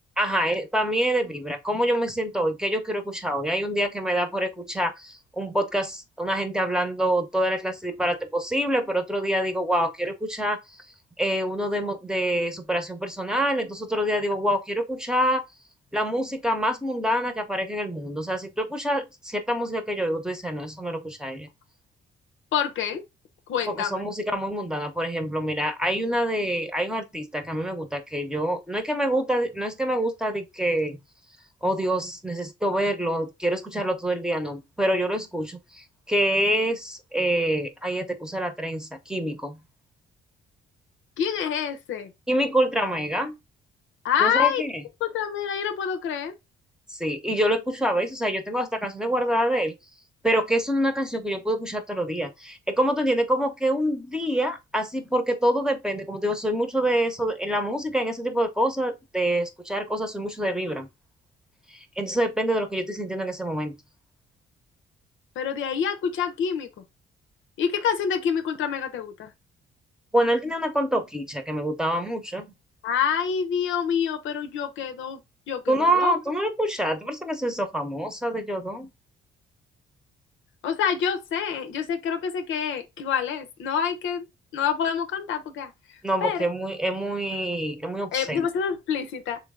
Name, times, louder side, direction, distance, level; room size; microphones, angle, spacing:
voice 1, 0.2-10.8 11.2-15.4 15.9-21.5 23.7-31.0 31.6-39.6 42.3-43.4 44.2-44.8 46.9-49.7 50.2-60.9 61.7-63.8 70.1-72.5 75.7-78.9 86.0-88.5, right 1 dB, 5° right, 0.9 m, -26 dB
voice 2, 22.5-23.0 23.5-24.1 41.2-42.1 44.0-44.6 45.0-46.3 65.4-66.7 67.6-69.3 72.8-75.2 75.5-76.1 80.6-84.2 84.5-85.7 86.2-86.5 88.1-89.4, left 7 dB, 80° left, 0.7 m, -27 dB
3.3 x 3.2 x 3.6 m
cardioid pair, 90°, 20 cm